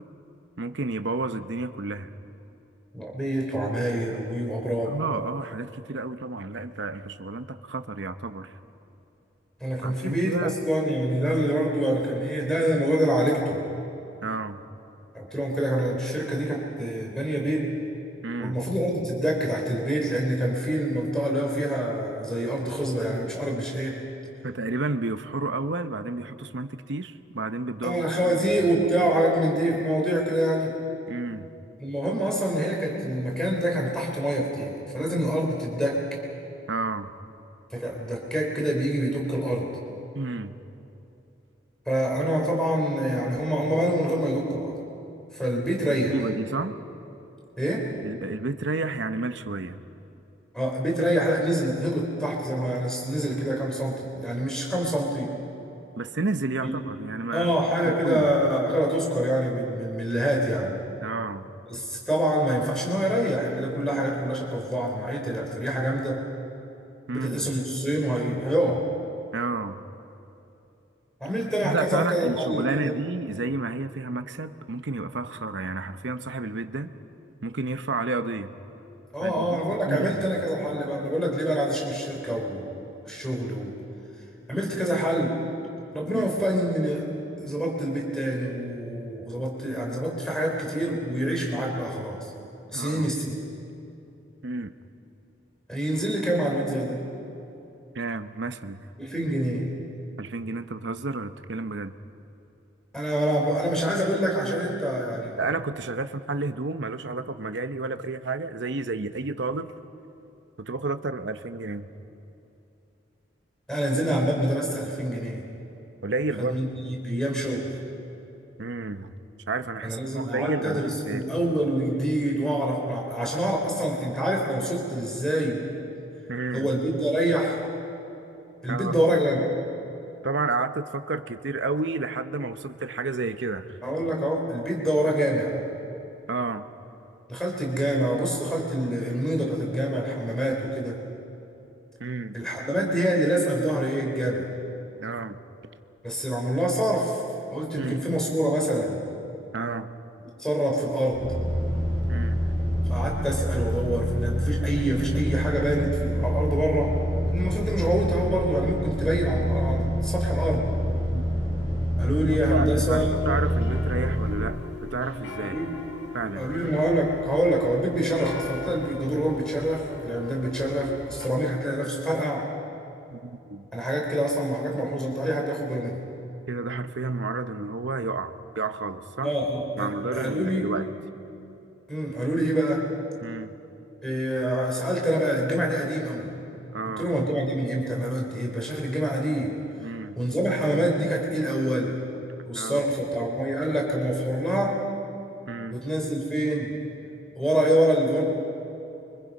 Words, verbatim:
ممكن يبوظ الدنيا كلها. بيت وعماير وأبراج. اه اه حاجات كتيرة قوي طبعا. لا انت انت شغلانتك خطر يعتبر. أنا كان في عشان بيت كده. أصلا، يعني ده اللي برضه أنا كان إيه، ده اللي المبادرة اللي عالجته. اه. قلت لهم كده، كانت الشركة دي كانت بانية بيت، امم. والمفروض الأرض بتتدك تحت البيت، لأن كان في المنطقة اللي هو فيها زي أرض خصبة، يعني مش أرض، مش إيه. فتقريبا بيفحروا اول، بعدين بيحطوا اسمنت كتير، بعدين بيبداوا اه يدخلوا. خوازيق وبتاع وحاجات من دي، مواضيع كده يعني. امم. المهم اصلا ان هي كانت المكان ده كان تحته ميه كتير، فلازم الارض تتدك. اه. فكان دكاك كده بيجي بيدك الارض. امم. فانا طبعا يعني هم هم بقى من غير ما يدكوا الارض، فالبيت الرطوبة ريح. دي صح؟ ايه. ال- البيت ريح يعني مال شوية. اه البيت ريح، لا نزل هبط تحت زي ما يعني نزل كده كام سنتي، يعني مش كام سنتي. بس نزل يعتبر يعني ما اه حاجه كده، مقبول. حاجه لا تذكر يعني، بال- بالمليهات يعني. اه. بس طبعا ما ينفعش ان هو يريح، يعني ده كلها حاجات كلها شبه في بعض، مع اي تريحه جامده امم. بتتقسم نصين وهيقع. اه. عملت انا تصدق كذا فعلا كذا محل الشغلانة كده. دي زي ما هي فيها مكسب ممكن يبقى فيها خسارة، يعني حرفيا صاحب البيت ده ممكن يرفع عليه قضية. اه اه انا فالبيت بقول لك عملت انا يتنهب. كذا محل بقى، انا بقول لك ليه بقى، انا عايز اشوف الشركه والشغل و... عملت كذا حل. ربنا مم. وفقني ان أنا ظبطت البيت تاني، وظبطت يعني ظبطت في حاجات كتير، ويعيش معاك بقى خلاص سنين اه. السنين. امم. يعني ينزل لي كام على البيت زي ده؟ كام مثلا؟ ألفين جنيه. ألفين جنيه؟ انت بتهزر ولا بتتكلم بجد؟ انا انا انا مش عايز اقول لك عشان انت لا، انا يعني. كنت شغال في محل هدوم ملوش علاقة بمجالي ولا بأي حاجة، زي زي أي طالب. كنت باخد أكتر من ألفين جنيه. انا نزلنا على المبنى ده بس ألفين جنيه. قليل خد برضه. مني ايام شغل. امم. مش عارف، انا انا حاسس ان هو لازم قليل قعدت بس ادرس من الاول وجديد واعرف، عشان اعرف اصلا، انت عارف انا وصلت ازاي. هو امم. البيت ده ريح. البيت ده اه. ورا جنب. طبعا قعدت تفكر كتير قوي لحد ما وصلت لحاجة زي كده. هقول لك اهو، البيت ده وراه جامع. اه. دخلت الجامع، بص دخلت ال- الميضه بتاعت الجامع، الحمامات وكده. امم. الحمامات دي هي اللي لازقه في ظهر ايه الجامع، اه. بس معمول لها صرف. قلت يمكن امم. في ماسوره مثلا اه. تتسرب في الارض. امم. فقعدت اسال وادور في النت، مفيش اي مفيش اي حاجه بانت في على الارض بره. الماسوره دي مش غويطه اهو برضه، يعني ممكن تبين على على سطح الارض. قالوا لي يا برضه عشان هندسه. عشان تعرف البيت رايح ولا لا بتعرف ازاي؟ فعلا. قالوا لي، ما هقول لك هقول لك هو البيت بيشرخ اصلا، تلاقي الجدور هو بيتشرخ، العمدان بيتشرخ، السيراميك هتلاقي نفسه فرقع. انا حاجات كده اصلا، حاجات ملحوظه، انت اي حد ياخد باله منها. كده ده حرفيا معرض ان هو يقع يقع خالص اه صح؟ مع اه مدار قالوا ال- لي. الوقت. امم قالوا لي ايه بقى. امم. إيه سالت انا بقى، الجامع ده قديم قوي. قلت اه. لهم هو الجامع ده من امتى؟ قالوا قد ايه؟ بشاف الجامع قديم. امم. ونظام الحمامات دي كانت ايه الاول، اه. والصرف بتاع الميه، قال لك كان مفروض لها امم. وتنزل فين، ورا ايه، ورا الفولت.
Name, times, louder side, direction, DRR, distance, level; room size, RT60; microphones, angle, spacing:
voice 1, 0.6-2.1 4.9-8.5 9.8-10.5 14.2-14.6 18.2-18.6 24.4-28.7 31.1-31.5 36.7-37.1 40.1-40.6 46.1-46.8 48.0-49.8 56.0-58.3 61.0-61.5 67.1-67.5 69.3-69.8 71.6-76.9 77.4-78.6 79.2-80.3 86.1-86.3 92.7-93.1 94.4-94.7 97.9-98.8 100.2-102.0 105.4-109.7 110.6-111.9 116.0-116.5 118.6-119.1 119.5-121.3 126.3-126.7 128.7-129.1 130.2-133.8 136.3-136.7 142.0-142.4 145.0-145.4 147.8-148.0 149.5-150.0 152.1-152.4 161.1-161.5 162.5-165.6 166.1-166.5 173.1-173.7 176.5-179.3 179.8-180.9 183.2-183.6 186.7-187.1 189.8-190.2 192.5-192.8 195.5-195.8, right 3 dB, 70° right, 10 dB, 0.9 m, -31 dB
voice 2, 2.9-5.0 9.6-13.6 15.1-17.7 18.4-24.0 27.8-30.8 31.8-36.2 37.7-39.7 41.9-44.8 45.3-46.2 47.6-47.9 50.5-55.3 56.6-56.8 57.3-60.8 61.7-66.2 67.1-68.9 71.2-72.9 79.1-82.7 83.1-83.8 84.5-85.4 85.9-87.1 87.4-92.2 92.7-93.3 95.7-97.0 99.0-99.7 102.9-105.4 113.7-115.4 116.4-117.7 119.8-125.6 126.5-127.6 128.6-129.4 133.8-135.6 137.3-141.0 142.3-144.5 146.0-147.2 147.5-149.0 150.4-151.3 152.9-157.0 157.3-160.7 162.0-163.2 165.5-165.7 166.4-172.5 173.7-176.0 179.2-180.7 181.9-182.8 184.0-186.3 187.0-189.6 190.2-192.0 192.5-194.8 195.7-196.8 197.4-198.2, right 1 dB, 5° left, -2 dB, 3.7 m, -26 dB
sound 1, 151.1-164.4, equal, 25° left, 7.1 m, -26 dB
sound 2, 162.9-171.3, left 2 dB, 65° left, 2.3 m, -40 dB
29.5 x 24.5 x 5.4 m, 2.9 s
head